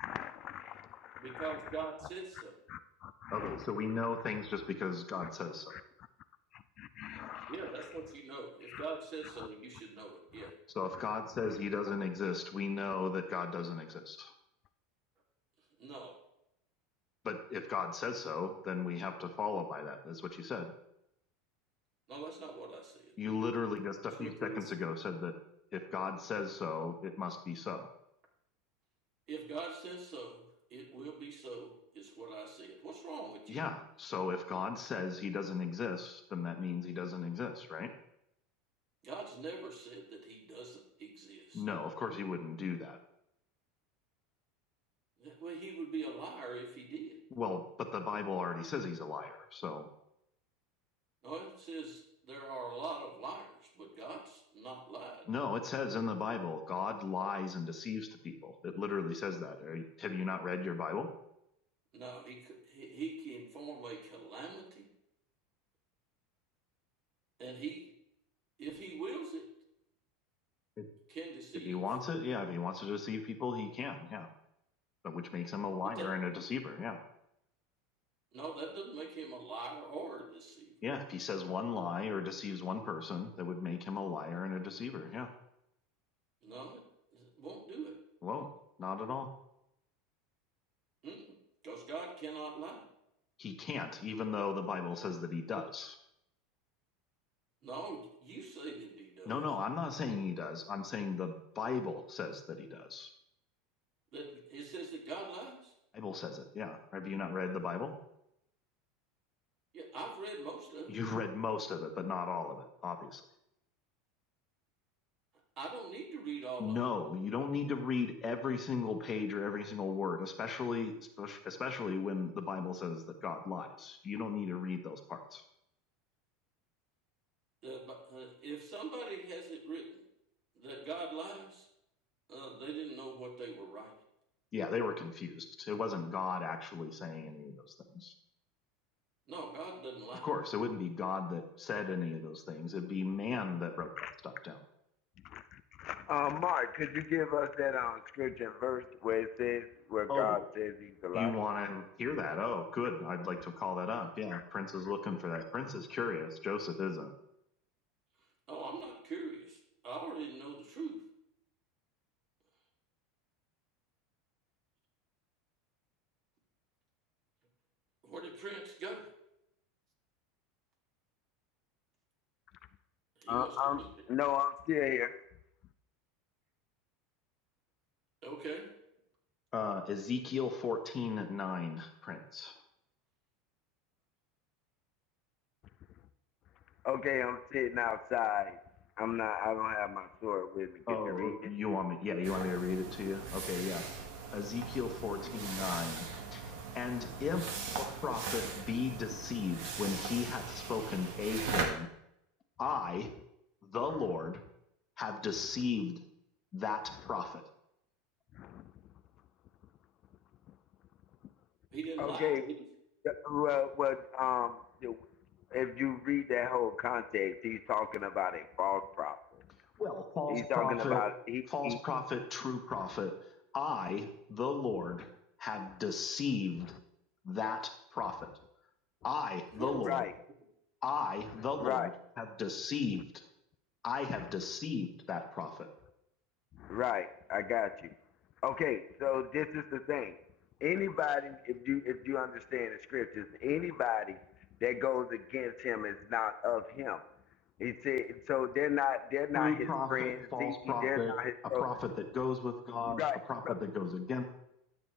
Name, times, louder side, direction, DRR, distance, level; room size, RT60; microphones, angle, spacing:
voice 1, 0.0-1.6 2.7-3.6 5.7-5.8 6.8-7.6 8.7-8.8 9.4-9.5 10.4-10.5 144.0-144.1 145.3-151.3 154.3-154.4 173.3-173.8 174.1-175.1 186.8-188.6 189.0-190.8 191.2-191.4 208.4-208.7 212.0-212.4 213.0-215.0 215.5-219.2 220.3-221.8 229.8-230.1 231.6-231.9 236.6-237.9 238.4-240.1 240.6-244.2 244.6-247.0 247.6-250.6 250.8-251.6 253.0-253.2 253.4-253.5, left 12 dB, 45° left, 12 dB, 0.4 m, -34 dB
voice 2, 1.2-2.5 7.5-10.5 15.8-16.1 22.1-23.2 24.2-24.8 29.3-30.4 30.7-33.7 39.0-41.6 45.2-47.2 51.2-55.3 61.9-64.9 67.4-67.8 68.6-69.5 71.1-71.8 75.8-76.1 78.3-80.7 86.4-86.8 87.1-88.0 91.0-91.4 91.6-92.8 97.6-99.4 104.1-105.7 109.7-111.0 115.6-116.8 127.6-130.0 130.6-131.7 132.3-133.9 139.3-140.3 158.5-161.0 168.0-169.0 173.2-173.9 178.2-178.7 195.2-195.3 211.7-212.6 229.6-229.8, right 3 dB, 45° right, 0 dB, 2.9 m, -44 dB
voice 3, 3.3-5.8 10.7-14.3 17.2-20.7 23.2-25.3 25.7-27.9 33.5-37.9 41.5-43.0 47.4-49.9 55.3-61.1 70.8-70.9 71.6-74.3 75.0-77.0 80.8-85.3 88.2-88.5 88.8-89.3 93.4-96.0 99.2-103.1 105.9-107.9 110.9-113.2 116.6-125.4 134.5-138.1 140.2-143.9 144.2-144.6 150.1-150.4 151.1-157.1 179.5-182.6 190.9-193.8 194.3-197.5 197.8-201.9 202.6-203.1 203.6-204.4 205.0-206.0 206.5-207.4 219.8-221.0 221.5-223.1 223.5-225.1 225.4-226.8 227.2-228.3 229.0-230.1 230.8-233.2 233.8-235.7 249.3-251.1 251.6-253.0 253.3-254.2, left 5 dB, 30° left, 6 dB, 1.2 m, -37 dB
sound 1, 192.2-201.6, right 5 dB, 70° right, 1.6 m, -40 dB
12.5 x 7.2 x 3.3 m, 0.77 s
supercardioid pair, 115°, 0 cm